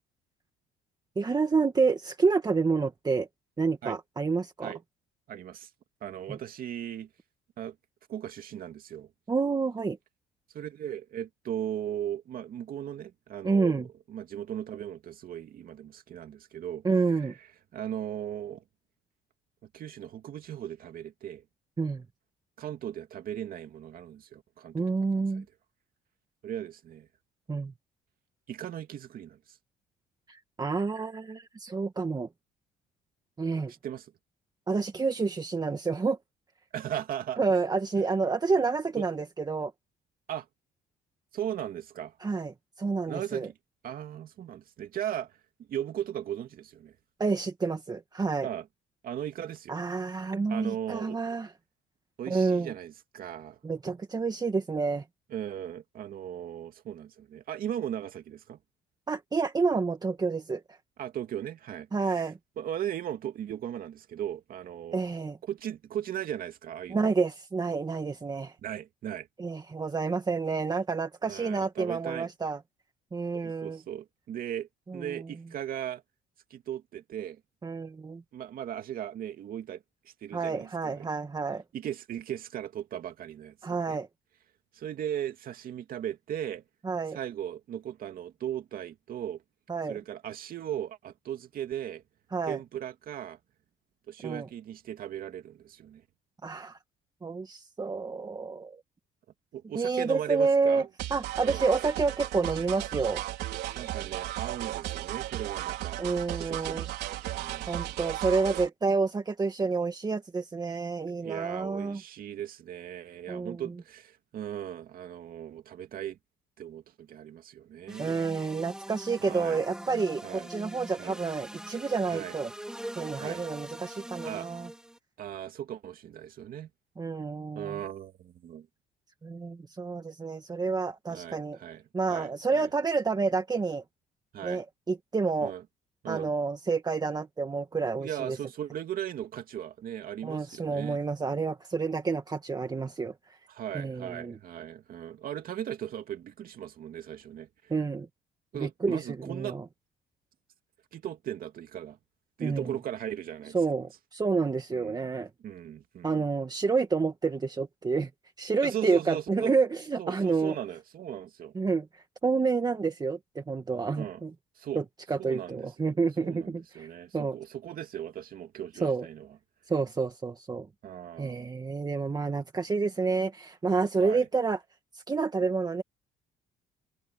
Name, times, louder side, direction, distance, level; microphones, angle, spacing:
voice 1, 1.2-3.3 3.6-4.7 9.3-10.0 13.4-13.9 16.8-17.3 21.8-22.0 24.7-25.4 27.5-27.7 30.3-32.3 33.4-33.7 34.7-36.2 37.4-39.7 42.2-43.5 47.2-48.5 49.7-51.5 52.3-52.7 53.6-55.0 59.1-60.6 61.9-62.4 64.9-65.4 66.9-68.5 69.4-72.6 73.1-73.8 74.9-75.3 77.6-78.2 80.3-81.6 83.6-84.1 86.8-87.2 89.7-90.0 92.3-92.6 94.2-94.5 96.4-96.8 97.2-98.8 99.7-100.8 101.1-103.2 106.0-106.9 107.7-112.0 113.3-113.6 118.0-122.5 123.0-124.7 127.0-127.8 129.2-131.6 131.9-133.8 134.4-135.5 136.1-138.4 140.2-143.1 143.7-144.4 147.7-148.1 148.5-149.6 152.4-152.7 153.5-155.3 156.0-158.1 158.4-160.6 161.6-161.9 162.2-164.3 164.8-164.9 165.1-166.9 167.1-167.4 168.8-169.1 169.7-170.7 171.2-174.6 174.9-175.8, right 4 dB, 25° right, 1.8 m, -29 dB
voice 2, 5.3-5.7 6.0-7.1 7.6-7.8 8.1-9.1 10.5-16.8 17.2-17.5 17.7-18.6 19.7-21.4 22.6-24.8 25.2-25.4 26.4-27.1 28.5-29.6 33.8-34.1 36.7-37.4 39.0-39.1 40.3-40.5 41.3-42.2 43.1-43.5 43.8-45.4 45.7-47.0 48.4-48.7 49.0-49.8 50.5-51.2 52.2-53.6 55.3-58.6 61.0-62.3 62.6-65.0 65.4-67.0 68.6-69.3 71.3-72.3 73.4-76.0 76.5-77.4 78.3-81.1 81.7-84.0 84.7-86.6 87.1-89.4 89.9-92.0 92.5-93.4 94.1-96.0 99.5-100.9 101.4-101.7 103.7-106.0 106.4-106.9 107.2-107.7 111.2-116.2 116.6-118.2 119.2-119.6 120.2-120.5 121.0-121.2 122.1-122.4 123.2-123.4 124.2-124.5 125.2-126.7 127.5-128.7 131.1-132.7 134.3-134.6 135.4-135.6 136.0-136.3 138.0-141.0 143.5-147.7 148.5-149.6 150.9-152.0 152.4-153.6 154.7-155.0 155.4-156.2 158.6-159.5 160.0-161.5 164.0-164.2 164.6-164.8 165.2-165.7 166.2-169.4 170.8-171.5 174.0-174.3, right 10 dB, 60° right, 2.4 m, -37 dB
sound 1, 101.0-108.7, right 14 dB, 80° right, 4.3 m, -35 dB
sound 2, 117.9-125.0, right 1 dB, 5° right, 3.0 m, -42 dB
cardioid pair, 110°, 17 cm